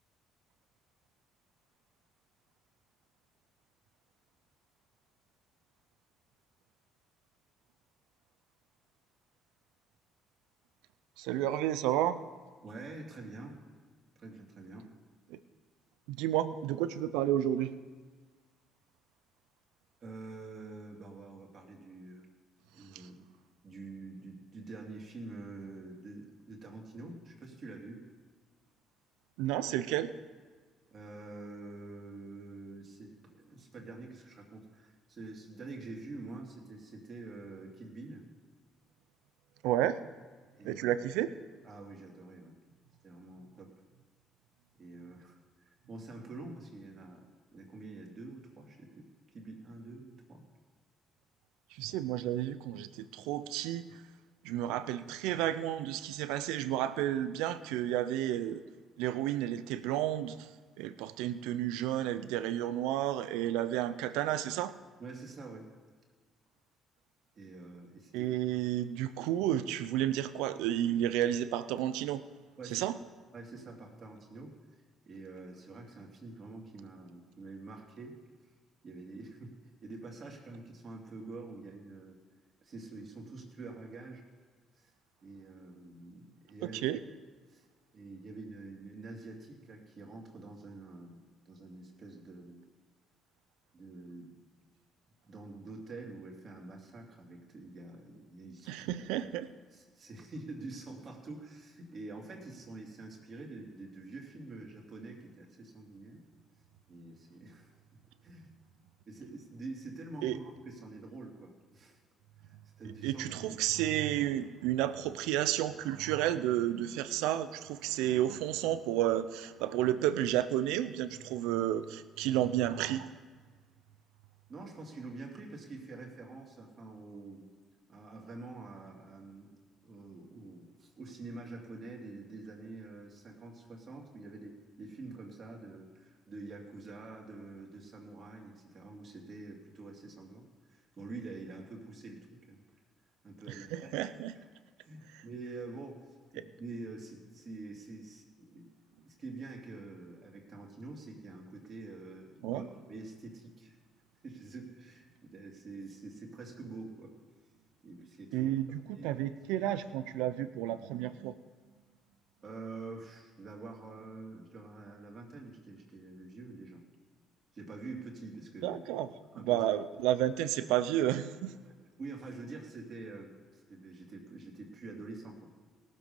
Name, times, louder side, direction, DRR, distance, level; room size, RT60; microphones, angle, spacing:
voice 1, 11.2-12.2 15.3-15.4 16.1-17.7 29.4-30.1 39.6-40.0 40.6-41.3 51.8-53.9 54.4-58.6 59.0-60.5 60.8-64.7 68.1-72.2 72.7-73.0 86.8-87.0 98.7-99.5 110.2-110.4 113.0-123.1 143.7-144.3 152.4-152.6 158.3-161.3 168.6-169.1 169.4-171.5, right 12 dB, 85° right, 14 dB, 0.5 m, -31 dB
voice 2, 12.6-13.6 14.2-14.9 20.0-22.3 22.7-23.2 23.6-28.0 30.9-38.3 40.5-41.0 41.6-42.5 43.0-43.7 44.8-49.1 49.3-50.4 65.0-65.7 67.3-68.3 72.6-72.9 73.3-74.6 75.1-78.2 78.8-82.2 82.6-84.2 84.8-84.9 85.2-87.0 87.5-87.6 87.9-91.2 91.4-92.6 93.7-94.4 95.2-99.0 99.7-106.2 106.9-107.7 108.2-108.5 109.1-112.0 112.4-113.6 124.5-127.5 127.9-129.5 129.8-142.6 143.2-143.9 144.9-148.7 149.0-153.7 154.2-157.1 157.8-159.1 159.4-159.5 162.4-166.8 167.5-168.8 169.3-169.6 172.0-175.5, right 3 dB, 50° right, 0 dB, 2.7 m, -47 dB
18.0 x 7.6 x 5.4 m, 1.4 s
supercardioid pair, 65°, 0 cm